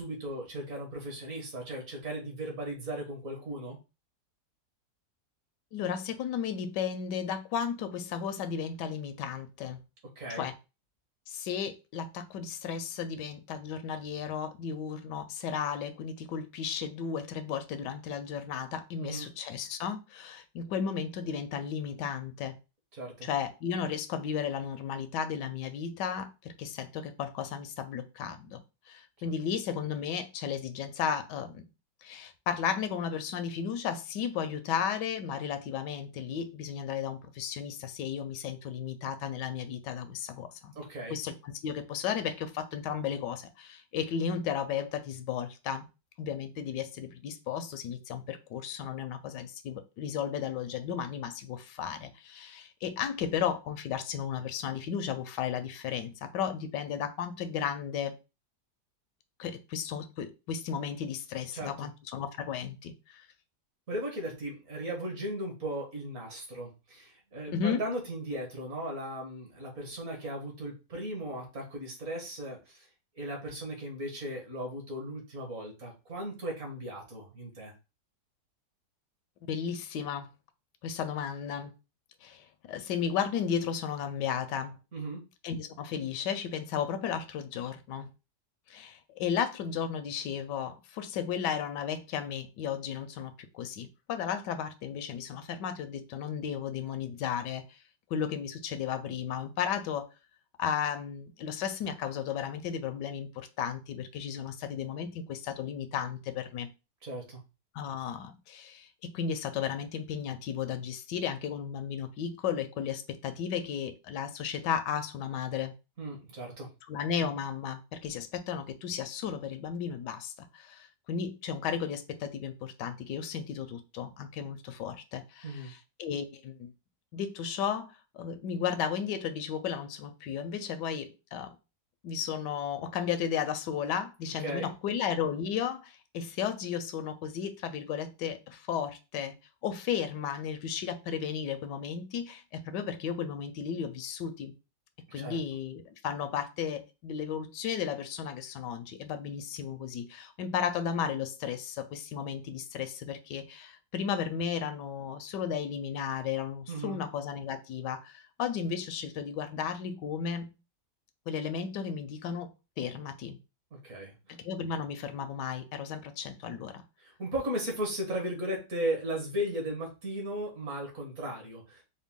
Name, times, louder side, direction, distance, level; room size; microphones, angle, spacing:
voice 1, 0.0-3.8 10.1-10.5 19.0-19.3 22.9-23.3 40.7-41.2 61.5-61.9 63.9-72.9 73.2-77.7 84.9-85.2 107.0-107.4 116.0-116.7 125.4-125.7 134.4-134.7 145.1-145.4 156.7-157.0 163.8-164.1 167.0-171.8, right 1 dB, 55° right, 1.5 m, -36 dB
voice 2, 5.7-9.8 10.3-10.5 11.3-22.5 23.2-28.6 28.9-31.7 32.0-40.7 41.1-45.9 46.2-58.2 59.4-63.3 67.5-67.8 79.5-80.3 80.8-81.7 82.2-84.8 85.4-88.1 88.7-97.8 98.1-100.1 100.6-106.7 107.7-115.7 116.9-126.7 127.1-131.6 132.0-139.3 139.6-144.5 145.1-160.5 161.3-163.4 164.3-166.8, left 7 dB, 85° left, 1.2 m, -34 dB
4.5 x 2.2 x 3.5 m
omnidirectional pair, 1.8 m